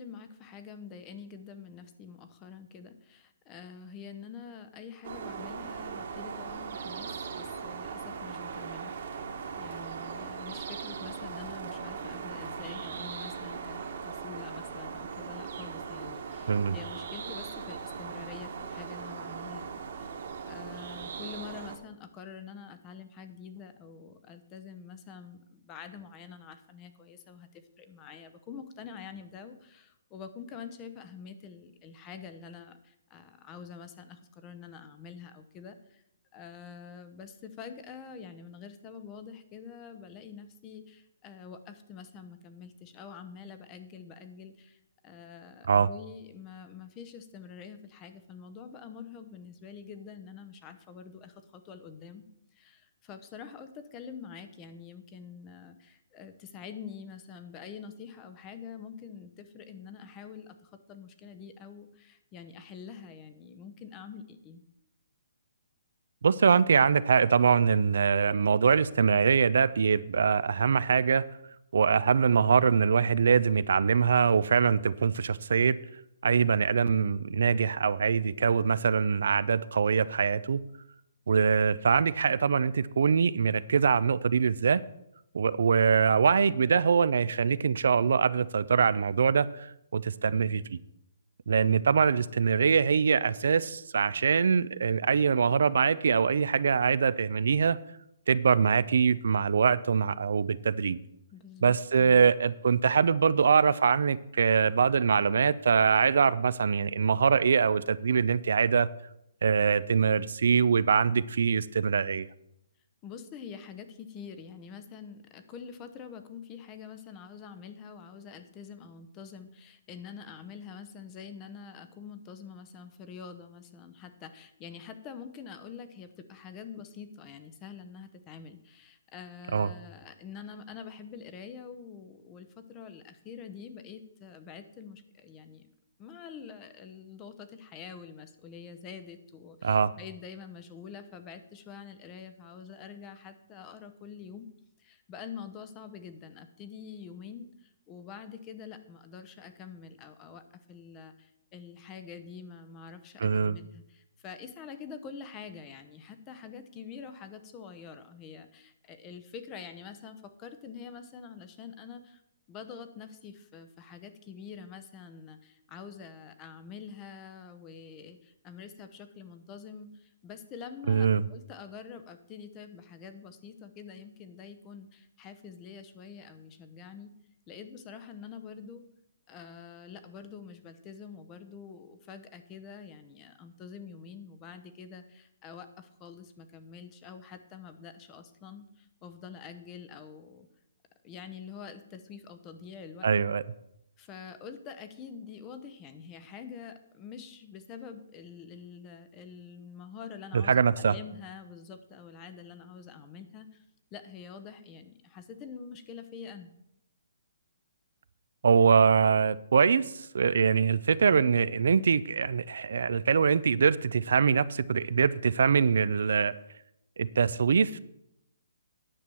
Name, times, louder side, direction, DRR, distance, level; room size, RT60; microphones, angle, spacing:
voice 1, 0.0-36.0 36.3-52.2 52.5-64.6 90.2-90.7 101.3-102.3 113.0-135.7 136.0-144.5 144.8-162.2 162.5-177.1 177.5-178.9 179.3-190.5 191.0-193.1 194.0-203.6 203.9-206.5, left 6 dB, 20° left, 10 dB, 0.8 m, -46 dB
sound 1, 5.0-21.8, right 6 dB, 50° right, 1.4 m, -39 dB
voice 2, 66.2-71.2 71.7-75.8 76.2-80.6 81.3-84.8 85.3-89.5 89.9-90.6 91.5-97.8 98.3-101.0 101.6-108.9 109.4-112.3 129.5-129.7 139.6-139.9 153.2-153.6 170.9-171.2 193.0-193.4 200.3-200.9 208.4-216.4 217.0-217.8, right 6 dB, 70° right, 17 dB, 0.4 m, -23 dB
10.0 x 6.1 x 6.9 m, 0.80 s
hypercardioid pair, 170°, 0 cm